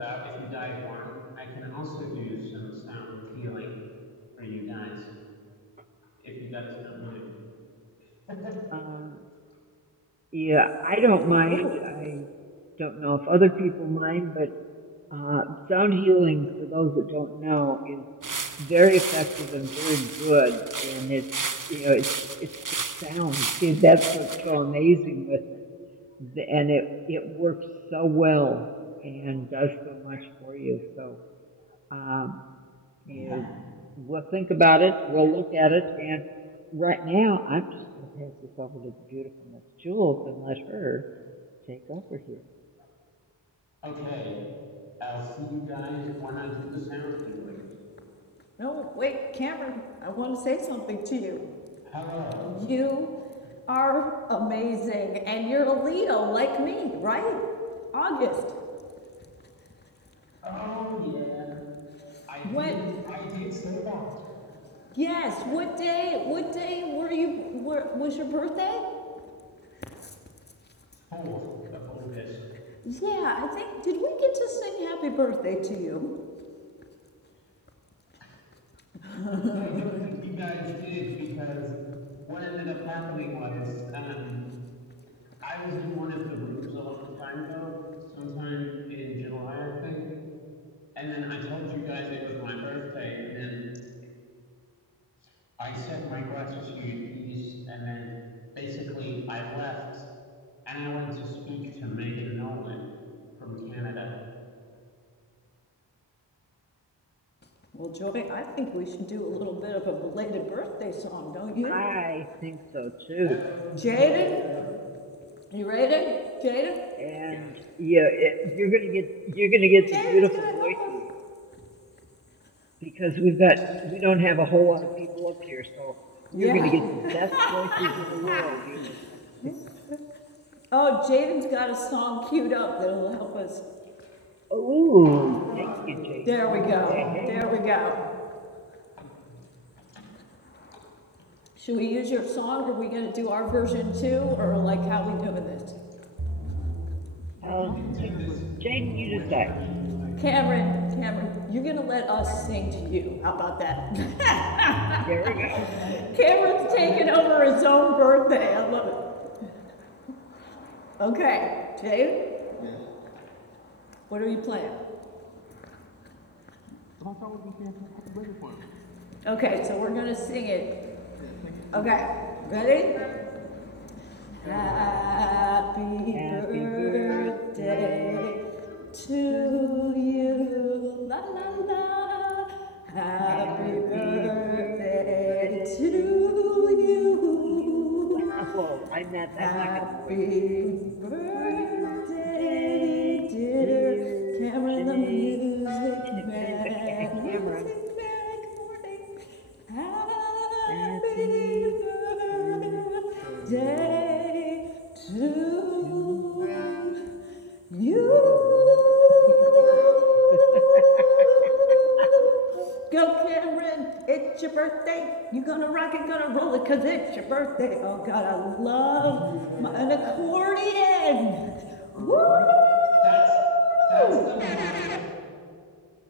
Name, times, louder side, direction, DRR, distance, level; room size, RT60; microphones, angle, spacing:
voice 1, 0.0-3.7 4.4-5.1 6.2-7.3 8.3-8.6 33.0-33.6 43.8-44.3 45.0-47.6 51.8-52.5 60.4-61.6 62.3-64.1 65.3-65.6 71.1-71.5 71.7-72.4 78.2-78.4 79.3-81.7 82.3-84.4 85.4-87.7 88.1-90.1 91.0-93.6 95.6-98.1 98.5-100.0 100.7-102.9 103.4-104.1 113.2-114.6 134.0-134.2 135.0-136.1 136.4-137.6 139.0-139.4 139.9-140.1 140.7-140.8 141.4-141.5 147.6-148.3 148.9-150.2 152.2-152.3 155.5-156.0 156.7-157.1 157.4-157.8 158.3-158.5 172.9-173.1 174.4-174.9 175.2-175.4 177.1-177.3 177.6-178.3 178.6-178.7 181.3-181.6 185.3-185.5 188.2-188.5 188.9-189.1 189.5-189.7 191.8-192.3 195.6-196.3 197.0-197.7 199.1-199.3 203.1-203.6 205.0-205.3 206.4-207.0 209.6-209.9 211.1-211.4 214.7-215.0 219.0-220.3 223.0-223.2 223.9-225.0, left 1 dB, 70° left, 0 dB, 7.4 m, -35 dB
voice 2, 8.7-9.2 10.3-12.3 12.8-14.5 15.1-18.0 18.6-21.2 21.7-22.1 22.4-25.4 26.2-27.6 27.9-28.7 29.0-31.2 31.9-32.4 33.1-33.5 34.0-36.2 36.7-37.6 38.0-38.3 38.6-41.0 41.7-42.4 111.6-113.4 117.0-117.4 117.8-121.0 122.8-123.6 123.8-125.9 126.3-126.8 127.1-127.7 128.1-128.8 134.5-136.2 136.9-137.4 147.4-147.7 148.6-149.5 155.1-155.6 176.1-177.3 177.6-178.3 179.3-181.0 183.3-185.1 185.4-186.1 186.6-189.7 189.9-190.2 191.3-192.1 192.4-193.4 193.6-194.5 194.8-195.4 196.4-196.6 197.2-197.7 200.7-201.7 202.3-202.8 203.2-204.2 205.8-206.2 212.0-212.1 212.6-212.7, right 2 dB, 20° right, 11 dB, 0.9 m, -25 dB
voice 3, 11.2-11.7 48.6-49.7 50.0-51.4 52.4-53.1 53.7-57.4 57.9-58.3 62.4-62.7 64.9-68.8 72.8-76.1 79.0-80.1 107.7-111.8 113.8-114.4 115.5-116.1 116.4-116.8 119.9-120.9 126.3-127.9 128.3-128.4 129.4-129.6 129.9-130.0 130.7-133.5 136.3-137.0 137.3-138.1 140.5-140.8 141.6-145.6 150.2-162.7 163.3-164.7 165.2-165.8 169.0-171.5 171.7-172.1 172.4-173.1 173.5-178.3 178.9-182.6 182.9-188.3 189.3-190.7 191.0-199.4 199.7-204.6 205.0-206.9 207.7-219.2 219.6-225.0, left 1 dB, 25° left, 4 dB, 2.2 m, -24 dB
sound 1, 18.2-24.5, right 4 dB, 45° right, 1.2 m, -33 dB
voice 4, 117.0-117.6 119.7-120.4 127.8-129.2 129.6-129.7 139.0-139.2 147.2-148.5 155.3-155.9 162.6-162.8 166.7-168.6 171.2-173.1 183.2-185.7 186.0-186.9 189.2-189.6 190.2-190.3 190.6-191.2 191.5-192.0 192.7-193.8 195.3-195.7 196.2-196.3 196.9-197.2 209.6-209.7 221.9-222.5, left 3 dB, 50° left, 4 dB, 2.2 m, -42 dB
sound 2, 143.5-145.7 146.2-147.0 147.7-151.8 152.2-153.0 153.7-155.5, equal, 75° right, 5.4 m, -32 dB
29.5 x 25.0 x 7.6 m, 2.2 s
wide cardioid pair, 60°, 44 cm